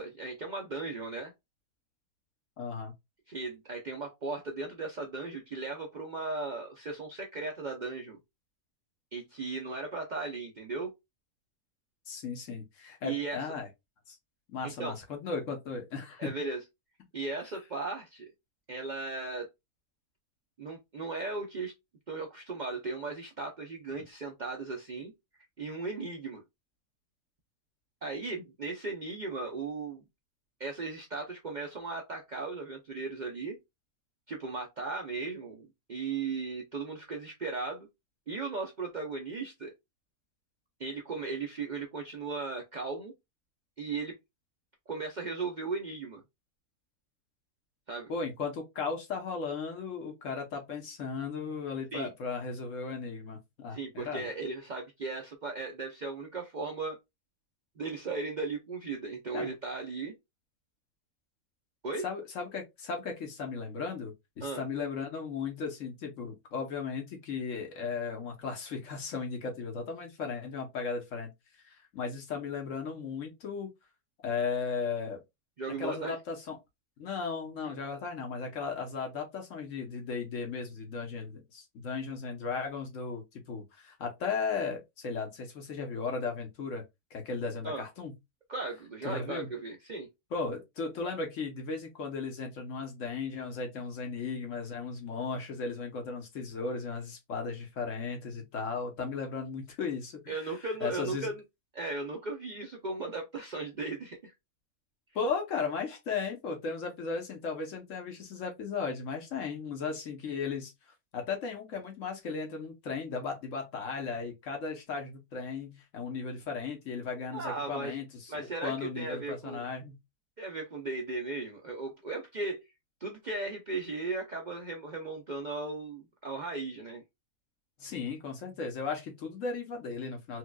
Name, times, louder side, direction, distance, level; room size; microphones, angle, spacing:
voice 1, 0.0-1.3 3.3-8.2 9.1-10.9 13.0-13.4 14.6-14.9 16.2-16.6 17.1-18.3 18.7-19.5 20.6-21.7 22.1-25.1 25.6-26.4 28.0-30.0 30.6-33.6 34.3-37.9 38.3-39.7 40.8-43.1 43.8-44.1 44.9-46.2 47.9-48.1 51.9-52.1 53.7-57.0 57.8-60.1 61.8-62.1 64.4-64.6 75.6-76.2 77.9-78.0 87.6-87.8 88.5-90.1 100.3-101.3 101.7-104.3 117.3-117.9 118.3-119.7 120.4-122.6 123.0-127.0, right 3 dB, 85° right, 0.4 m, -37 dB
voice 2, 2.6-2.9 12.1-13.7 14.1-14.2 14.5-16.3 48.1-54.3 59.3-59.5 62.0-71.3 71.6-73.7 74.2-75.2 75.8-76.6 77.0-86.8 87.1-88.1 89.0-89.5 90.3-101.3 105.1-110.7 111.1-120.0 127.8-130.4, left 5 dB, 60° left, 1.2 m, -36 dB
4.5 x 2.3 x 2.2 m
omnidirectional pair, 1.6 m